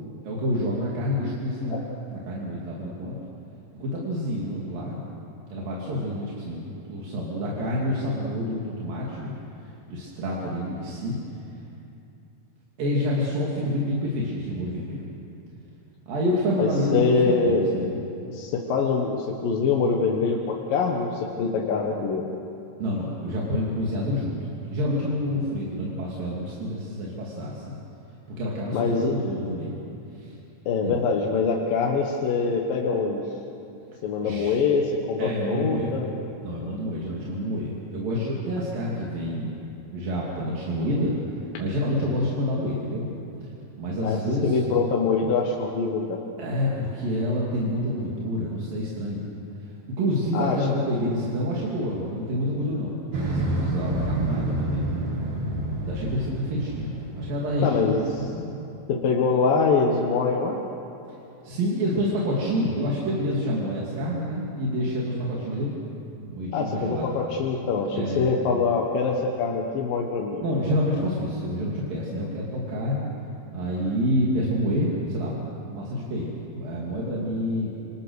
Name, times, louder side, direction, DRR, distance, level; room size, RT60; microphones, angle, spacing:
voice 1, 0.2-3.2 3.7-5.0 5.5-9.4 9.6-11.2 12.8-15.1 16.1-18.0 22.8-27.8 28.3-29.8 30.1-30.3 30.8-31.1 34.2-34.6 35.2-35.9 36.4-39.5 39.9-41.2 41.6-43.1 43.8-44.6 46.4-49.2 49.6-54.9 55.8-58.5 61.4-65.7 66.3-67.1 67.9-68.3 70.4-73.1 73.5-75.4 75.6-77.7, equal, 90° right, -5 dB, 4.5 m, -28 dB
voice 2, 16.6-17.6 18.3-22.3 28.7-29.2 30.7-33.2 34.0-36.1 44.0-46.2 50.3-50.6 57.6-58.2 58.9-60.6 66.5-70.4, left 4 dB, 85° left, 0 dB, 3.2 m, -24 dB
Motorcycle, 53.1-58.4, right 2 dB, 45° right, 3.8 m, -29 dB
27.5 x 27.0 x 6.5 m, 2.7 s
omnidirectional pair, 3.9 m